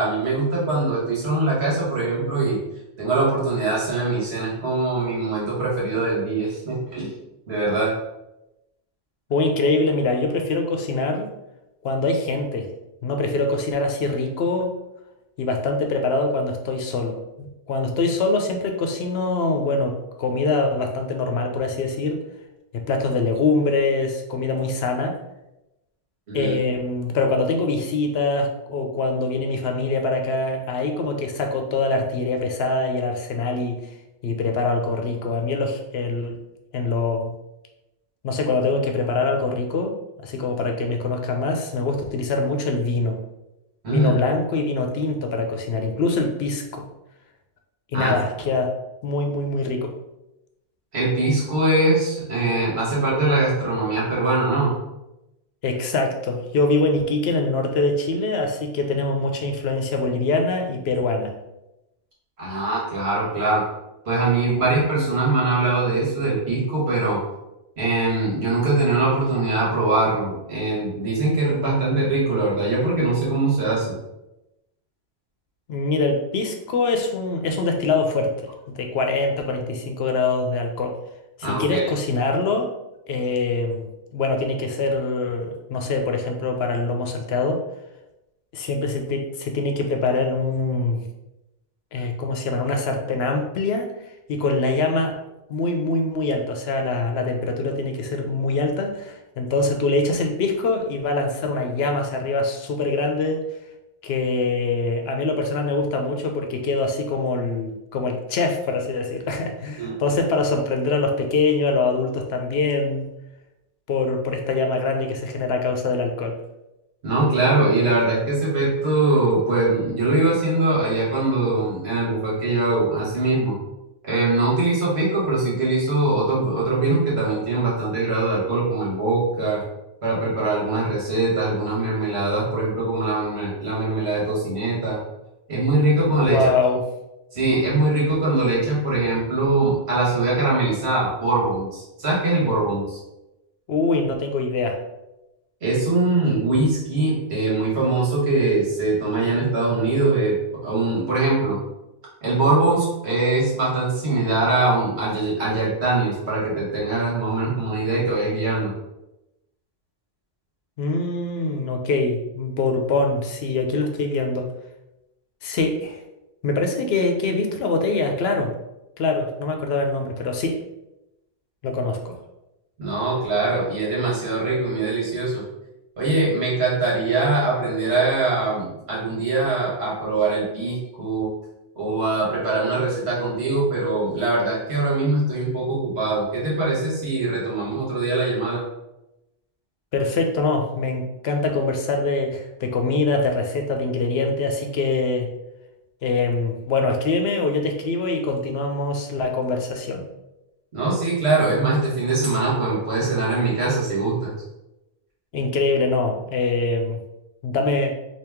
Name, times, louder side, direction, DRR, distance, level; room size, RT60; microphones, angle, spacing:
voice 1, 0.0-2.6 3.0-7.1 7.5-7.9 26.3-26.5 43.8-44.1 47.9-48.1 50.9-54.7 62.4-63.6 64.0-67.2 67.8-74.0 81.4-81.9 109.8-110.0 117.0-123.6 124.0-129.6 130.0-135.0 135.5-136.5 137.3-143.0 145.6-150.4 150.6-151.6 152.2-158.7 172.8-175.4 176.0-181.3 181.8-188.6 200.7-204.3, right 2 dB, 75° right, -5 dB, 1.6 m, -22 dB
voice 2, 9.3-11.3 11.8-12.7 13.0-14.7 15.4-22.2 22.7-25.2 26.3-33.8 34.2-36.4 36.7-37.3 38.2-43.2 43.9-46.8 47.9-48.7 49.0-49.9 55.6-61.3 75.7-78.3 78.7-80.9 81.4-82.7 83.1-87.6 88.5-91.0 91.9-93.9 94.3-95.1 95.5-103.4 104.0-113.1 113.9-116.4 136.2-136.8 143.7-144.8 160.8-164.5 165.4-166.0 166.4-168.5 169.0-170.6 171.6-172.2 189.9-195.3 196.0-200.0 205.3-207.0 207.4-207.9, left 3 dB, 75° left, 4 dB, 0.8 m, -24 dB
2.9 x 2.8 x 3.4 m, 0.92 s
omnidirectional pair, 1.1 m